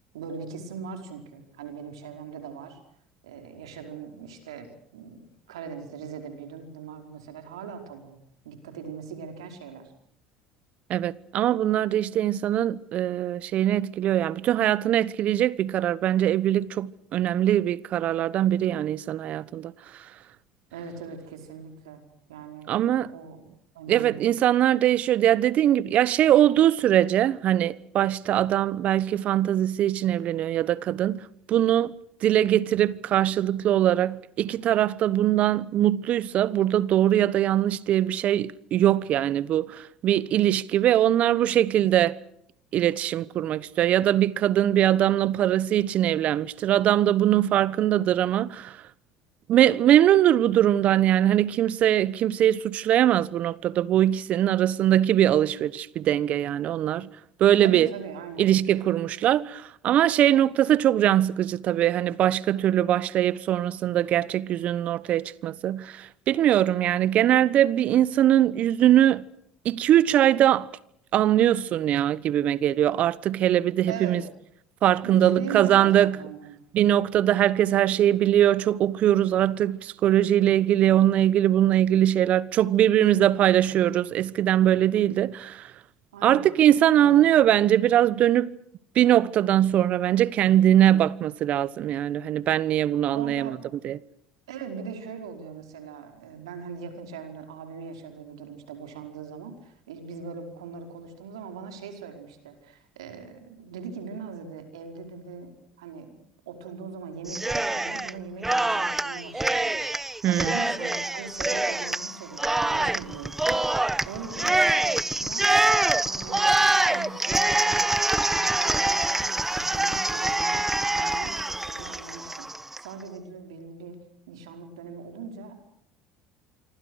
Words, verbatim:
Böyle bir kesim var çünkü. Hani benim çevremde de var. Ee, yaşadığım işte Karadeniz'de, Rize'de büyüdüm. Bunlar mesela hala tabu. Dikkat edilmesi gereken şeyler. Evet ama bunlar da işte insanın e, şeyini etkiliyor yani bütün hayatını etkileyecek bir karar. Bence evlilik çok önemli bir kararlardan biri yani insan hayatında. Evet evet kesinlikle. Yani Ama o evet önemli. insanlar değişiyor. Ya dediğin gibi ya şey olduğu sürece hani başta adam belki fantazisi için evleniyor ya da kadın bunu dile getirip karşılıklı olarak iki tarafta bundan mutluysa burada doğru ya da yanlış diye bir şey yok yani bu bir ilişki ve onlar bu şekilde iletişim kurmak istiyor. Ya da bir kadın bir adamla parası için evlenmiştir. Adam da bunun farkındadır ama Me- memnundur bu durumdan yani hani kimse kimseyi suçlayamaz bu noktada. Bu ikisinin arasındaki bir alışveriş, bir denge yani onlar böyle Tabii bir tabii aynen. ilişki kurmuşlar. Ama şey noktası çok can sıkıcı tabii. Hani başka türlü başlayıp sonrasında gerçek yüzünün ortaya çıkması. Bilmiyorum yani genelde bir insanın yüzünü iki üç ayda anlıyorsun ya gibime geliyor. Artık hele bir de hepimiz Evet. farkındalık Biliniyor kazandık. gerçekten. Bir noktada herkes her şeyi biliyor. Çok okuyoruz artık psikolojiyle ilgili, onunla ilgili, bununla ilgili şeyler. Çok birbirimizle paylaşıyoruz. Eskiden böyle değildi. Artık Aynen. insan anlıyor bence. Biraz dönüp bir noktadan sonra bence kendine bakması lazım yani. Hani ben niye bunu Valla anlayamadım diye. evet bir de şöyle oluyor mesela e, ben hani yakın çevremden abimin yaşadığı bir durum işte boşandığı zaman e, biz böyle bu konuları konuştuğumuz zaman bana şey söylemişti. E, Dedi ki Gülnaz dedi evde dedi hani oturduğu zaman yemek yerken dedi kızın yemeğini pişirmediğini söyledi. Hmm. Ondan sonra işte sigara içtiğini söyledi. Gerçekten öyle dedi. Ben de dedim ki ya gerçekten hani yani sadece diyor belli bir nişanlık dönemi olunca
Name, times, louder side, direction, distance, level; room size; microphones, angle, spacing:
voice 1, 0.1-2.8 3.2-5.2 5.5-9.9 20.7-22.0 22.3-24.3 57.6-58.5 73.9-74.2 75.0-76.6 86.1-86.5 86.9-87.2 93.1-93.6 94.5-115.4 115.7-125.6, right 5 dB, 90° right, 4.9 m, -40 dB
voice 2, 10.9-19.7 22.7-23.1 23.9-31.9 32.2-42.2 42.7-48.8 49.5-57.1 57.4-57.9 58.4-69.2 69.6-70.7 71.1-74.2 74.8-76.2 76.7-85.7 86.2-88.5 88.9-93.5 93.8-94.0 110.2-110.6, right 11 dB, 55° right, 1.1 m, -22 dB
Cheering, 107.3-108.1 108.4-122.8, right 2 dB, 10° right, 1.0 m, -25 dB
26.5 x 24.5 x 6.4 m
hypercardioid pair, 75°, 3 cm